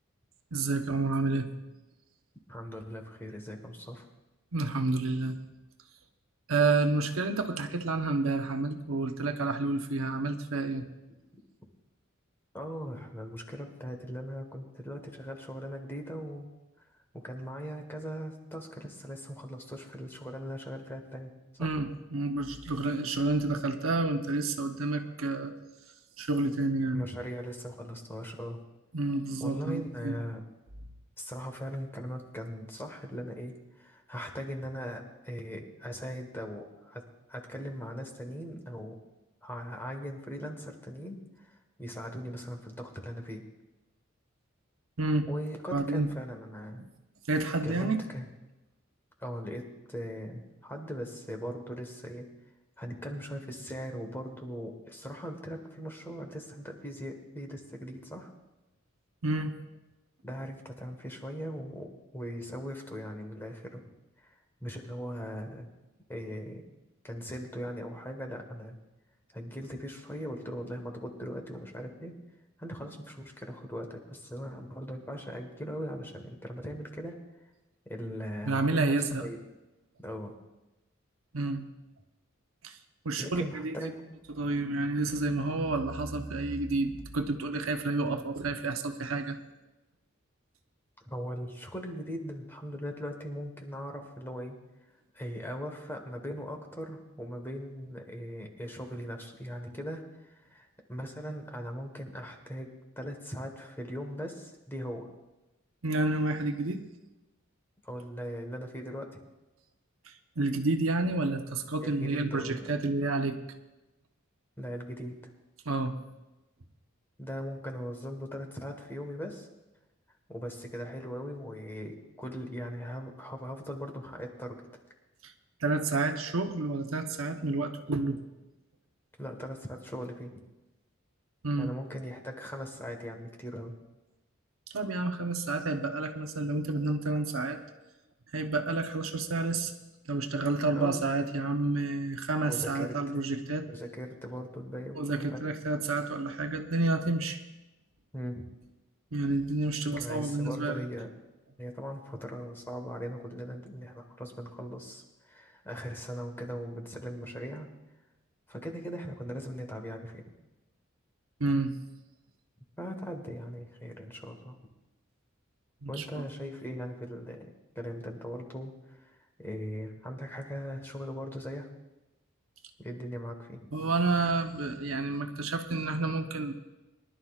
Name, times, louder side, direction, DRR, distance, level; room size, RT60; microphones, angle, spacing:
voice 1, 0.5-1.5 4.5-5.4 6.5-10.9 21.6-25.5 26.2-27.0 28.9-30.2 45.0-45.3 45.7-46.1 47.3-48.0 59.2-59.5 78.4-79.2 81.3-81.7 82.6-82.7 83.0-83.9 84.4-89.4 105.8-106.8 110.4-113.4 115.7-116.0 125.2-125.3 125.6-128.2 131.4-131.7 134.7-137.6 138.3-139.7 140.1-143.7 144.9-147.4 149.1-150.8 161.4-161.7 165.8-166.2 173.7-176.5, right 3 dB, 75° right, 5 dB, 0.9 m, -29 dB
voice 2, 2.5-4.0 12.5-16.5 17.1-21.3 21.6-21.7 26.9-28.6 29.4-30.4 31.2-37.0 37.3-39.0 39.4-43.4 45.2-46.9 47.6-48.3 49.2-52.3 52.8-58.3 60.2-63.8 64.2-64.3 64.6-65.7 66.1-66.6 67.0-68.8 69.3-72.1 72.6-77.2 77.8-79.4 80.0-80.3 83.2-83.9 91.0-94.6 95.1-105.1 107.8-109.2 111.8-112.7 114.6-115.2 117.2-119.5 120.3-124.6 129.2-130.4 131.6-133.7 140.7-141.0 142.5-143.3 143.7-145.5 148.1-148.4 149.9-151.1 151.6-157.7 158.5-160.2 162.8-164.6 165.9-167.5 167.7-171.7 172.8-173.7, equal, 10° left, 3 dB, 1.4 m, -40 dB
23.0 x 11.5 x 2.4 m, 1.0 s
head